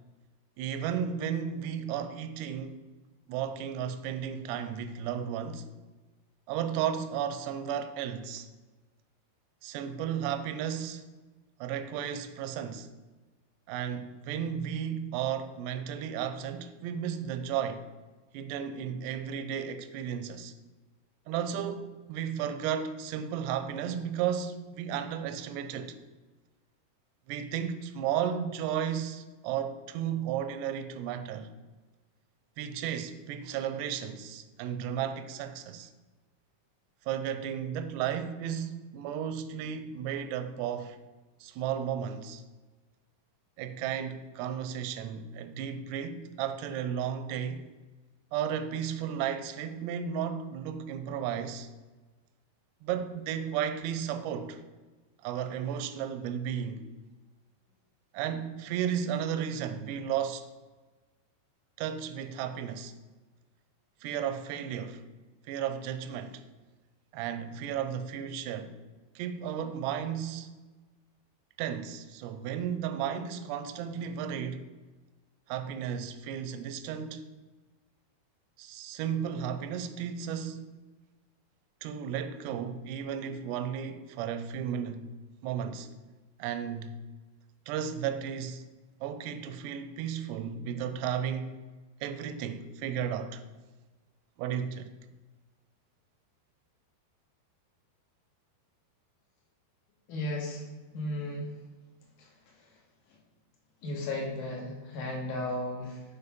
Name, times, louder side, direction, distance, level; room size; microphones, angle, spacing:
voice 1, 0.6-2.8 3.3-5.7 6.5-8.5 9.6-11.0 11.6-12.9 13.7-17.9 18.3-20.5 21.3-26.0 27.3-31.5 32.6-35.9 37.1-41.0 41.4-42.4 43.6-47.6 48.3-51.7 52.8-54.6 55.2-56.9 58.1-60.5 61.8-62.9 64.0-65.0 65.5-66.4 67.1-68.8 69.2-70.5 71.6-74.6 75.5-77.2 78.6-80.6 81.8-85.1 85.4-85.9 86.4-86.9 87.7-88.6 89.0-91.5 92.0-93.4 94.4-94.9, right 8 dB, 85° right, 2.7 m, -34 dB
voice 2, 100.1-100.7 100.9-101.5 102.2-102.3 102.6-102.7 103.8-106.0, left 1 dB, 60° left, 2.5 m, -35 dB
7.0 x 4.1 x 5.2 m
omnidirectional pair, 4.8 m